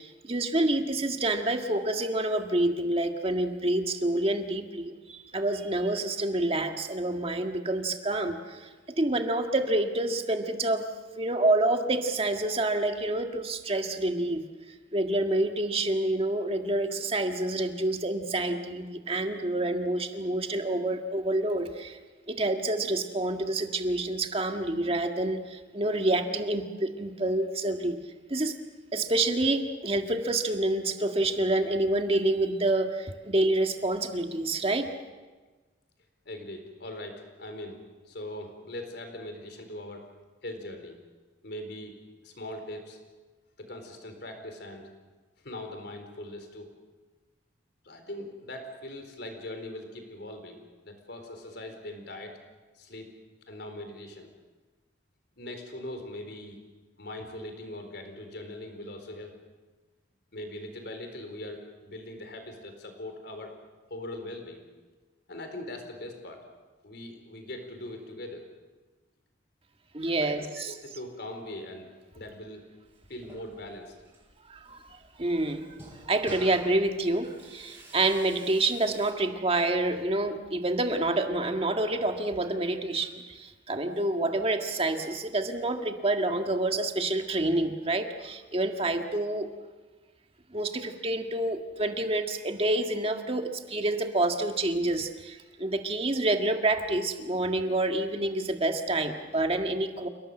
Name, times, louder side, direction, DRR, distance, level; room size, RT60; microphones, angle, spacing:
voice 1, 0.0-8.7 9.0-10.9 11.2-14.5 14.9-22.0 22.3-28.0 28.3-28.5 28.9-34.9 69.9-70.7 74.4-75.7 76.1-89.5 90.5-100.1, right 2 dB, 30° right, 5 dB, 1.8 m, -28 dB
voice 2, 36.2-37.8 38.0-40.1 40.4-41.0 41.4-43.0 43.6-44.9 45.4-46.7 47.8-52.3 52.8-53.1 53.5-54.3 55.4-56.6 57.0-59.4 60.3-63.5 63.9-64.6 65.3-66.4 66.8-68.5 70.2-71.9 72.1-72.6 73.1-73.9, left 1 dB, 60° left, 5 dB, 4.2 m, -41 dB
Cooking in the Kitchen, 72.8-79.1, right 1 dB, 15° right, 6.6 m, -51 dB
29.0 x 18.5 x 7.8 m, 1.3 s
head